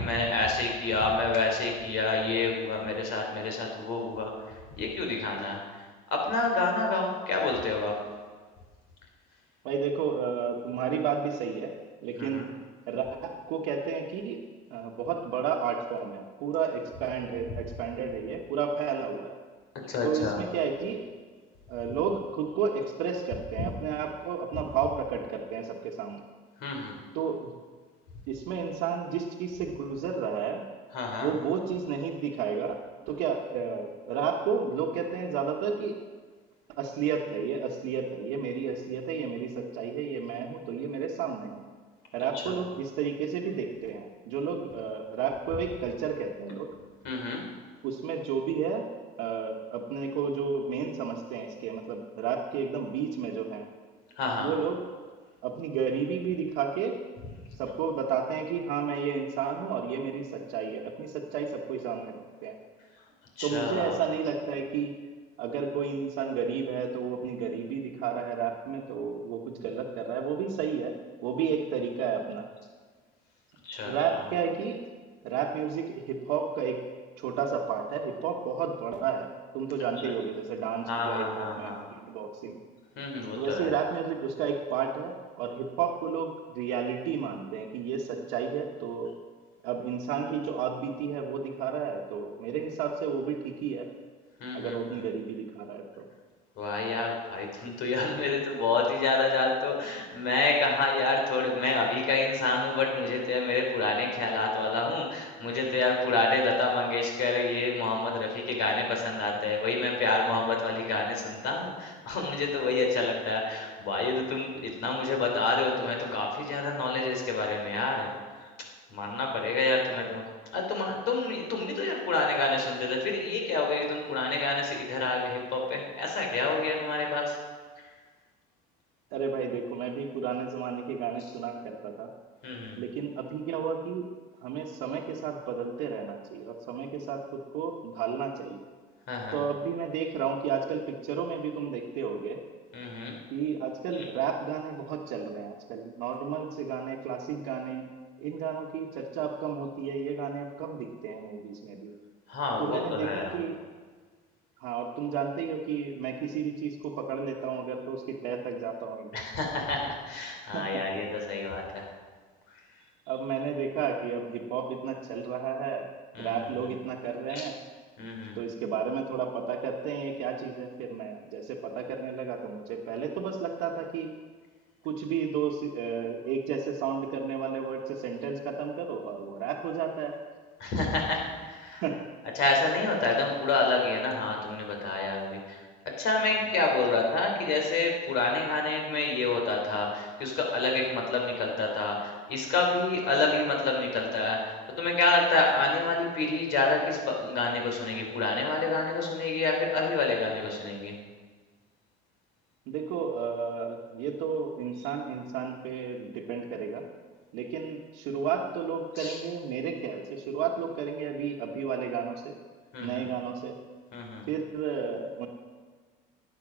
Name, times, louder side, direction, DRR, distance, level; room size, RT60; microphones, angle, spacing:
voice 1, 0.0-5.8 6.1-8.0 12.2-12.4 19.9-20.4 26.6-26.9 30.9-31.3 42.3-42.5 47.0-47.4 54.2-54.5 63.4-64.0 73.6-73.9 80.0-80.1 80.9-81.8 83.0-83.7 94.4-95.0 96.6-118.5 118.9-120.2 120.5-127.4 127.8-127.9 132.4-132.8 139.1-139.4 142.7-143.2 152.3-153.4 159.1-161.9 166.1-166.4 167.3-167.5 168.0-168.4 180.6-181.8 182.3-185.6 185.8-200.9 209.0-209.2 212.7-213.1 213.9-214.2, left 3 dB, 75° left, 2 dB, 3.2 m, -28 dB
voice 2, 9.6-12.5 12.9-14.4 14.7-19.3 20.0-21.0 21.7-26.2 27.1-27.5 28.3-30.6 31.2-32.8 33.1-36.0 36.8-41.6 42.1-46.7 47.8-48.9 49.2-53.7 54.4-54.9 55.4-57.0 57.5-62.1 62.4-62.6 63.4-65.0 65.4-70.9 71.2-72.4 73.8-74.8 75.2-76.9 77.2-79.3 79.5-82.6 83.1-89.2 89.6-93.9 94.5-96.0 129.1-132.1 132.8-134.1 134.4-138.6 139.3-142.4 143.3-147.9 148.2-152.0 152.6-153.6 154.6-159.3 160.4-160.8 163.1-165.8 166.2-167.6 168.3-174.1 174.8-180.2 181.7-182.1 186.5-186.6 202.7-206.9 207.3-212.4 212.8-213.6 214.3-215.3, right 7 dB, 90° right, -2 dB, 1.1 m, -32 dB
12.5 x 9.0 x 6.2 m, 1.5 s
cardioid pair, 115°, 17 cm